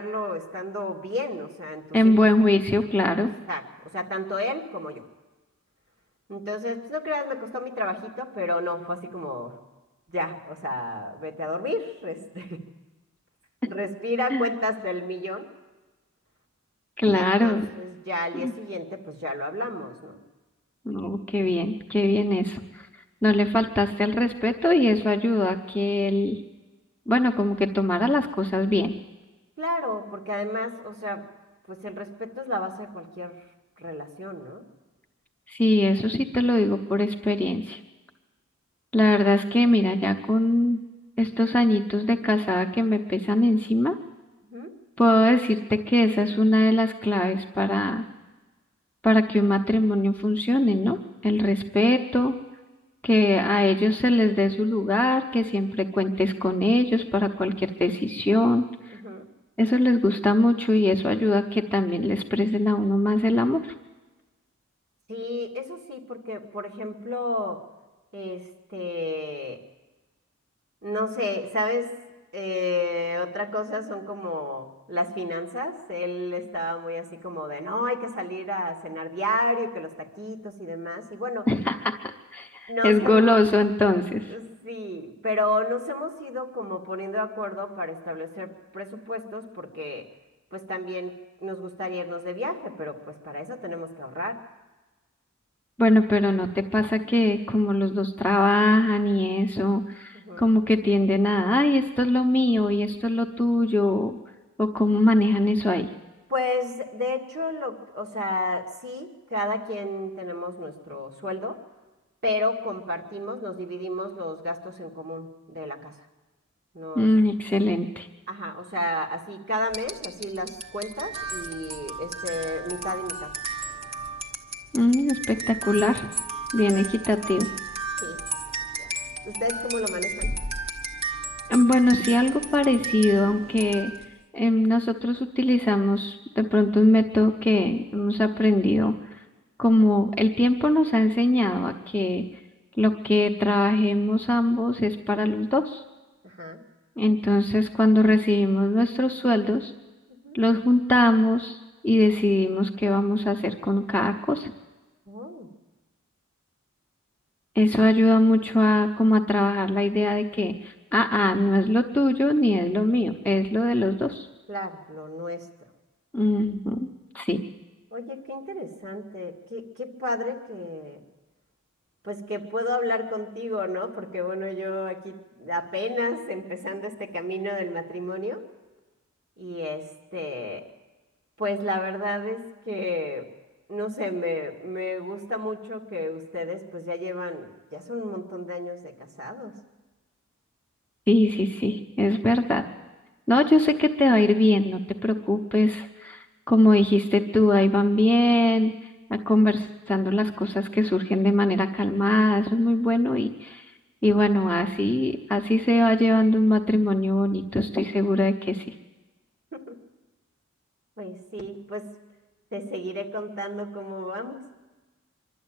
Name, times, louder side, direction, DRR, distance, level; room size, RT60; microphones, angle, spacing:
voice 1, 0.0-2.5 3.5-3.6 3.9-5.0 6.3-9.5 10.1-12.6 13.6-15.5 17.0-20.2 29.6-31.3 31.7-33.4 33.8-34.6 44.5-44.7 58.9-59.3 65.1-67.6 68.1-69.6 70.8-71.9 72.3-81.5 82.7-83.4 84.3-90.1 90.5-91.2 91.4-94.4 100.1-100.5 106.3-111.6 112.2-115.9 116.7-117.1 118.3-123.3 126.7-126.8 128.0-128.2 129.2-130.4 146.2-146.6 150.1-150.4 155.1-155.5 164.5-165.5 167.9-171.0 172.0-178.4 179.4-180.6 181.4-183.2 183.7-189.6 209.5-209.7 211.0-211.9 212.5-214.4, left 1 dB, 50° right, 1 dB, 2.3 m, -31 dB
voice 2, 1.9-3.3 14.3-14.5 17.0-17.7 18.3-18.5 20.9-22.6 23.2-26.4 27.1-28.9 35.5-37.8 38.9-40.8 41.2-43.9 45.0-48.0 49.0-51.0 51.2-52.3 53.0-58.6 59.6-63.6 81.5-81.9 82.3-84.2 95.8-104.2 104.6-105.9 116.9-118.1 124.7-126.1 126.5-127.5 131.5-133.9 134.3-138.9 139.6-142.2 142.8-145.8 147.0-149.7 150.3-151.6 151.8-154.5 157.5-164.3 166.1-166.9 167.1-167.4 191.1-192.6 193.3-198.7 199.1-203.6 204.0-208.6, left 1 dB, 10° left, 2 dB, 0.9 m, -22 dB
sound 1, 119.7-134.1, right 3 dB, 30° right, 1.2 m, -34 dB
24.0 x 12.5 x 9.0 m, 1.2 s
head